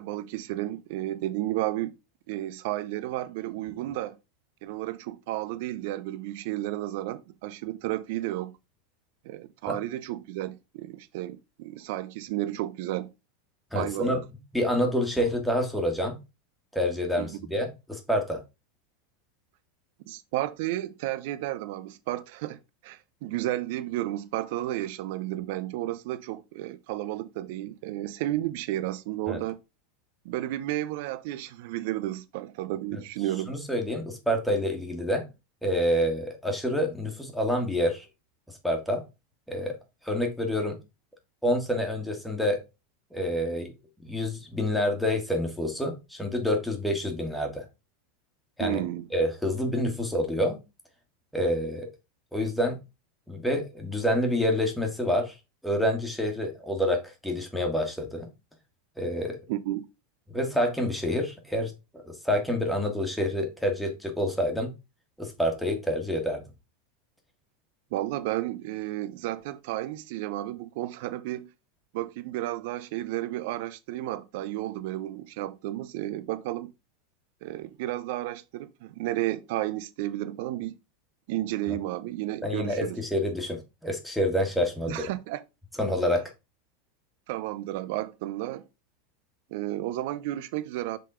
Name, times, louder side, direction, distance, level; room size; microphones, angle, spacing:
voice 1, 0.0-1.9 2.3-4.2 4.6-8.5 9.2-13.1 13.7-14.2 17.2-17.3 20.1-29.6 30.2-33.5 48.6-49.1 59.5-59.9 67.9-71.5 71.9-76.7 77.4-80.7 81.3-83.0 84.9-85.4 87.3-88.7 89.5-91.0, right 15 dB, 60° right, 0.7 m, -32 dB
voice 2, 13.7-14.2 14.5-16.2 16.7-18.4 29.3-29.4 33.5-35.3 35.6-38.1 38.5-39.0 39.5-39.8 40.0-40.8 41.4-42.6 43.1-43.7 44.0-47.6 48.6-48.8 49.1-50.6 51.3-51.9 52.3-52.8 53.3-55.4 55.6-58.3 59.0-59.4 60.3-61.7 62.1-64.7 65.2-66.5 81.7-81.8 82.4-85.1 85.8-86.2, equal, ahead, 2.0 m, -27 dB
5.3 x 3.9 x 5.0 m
hypercardioid pair, 90°, 0 cm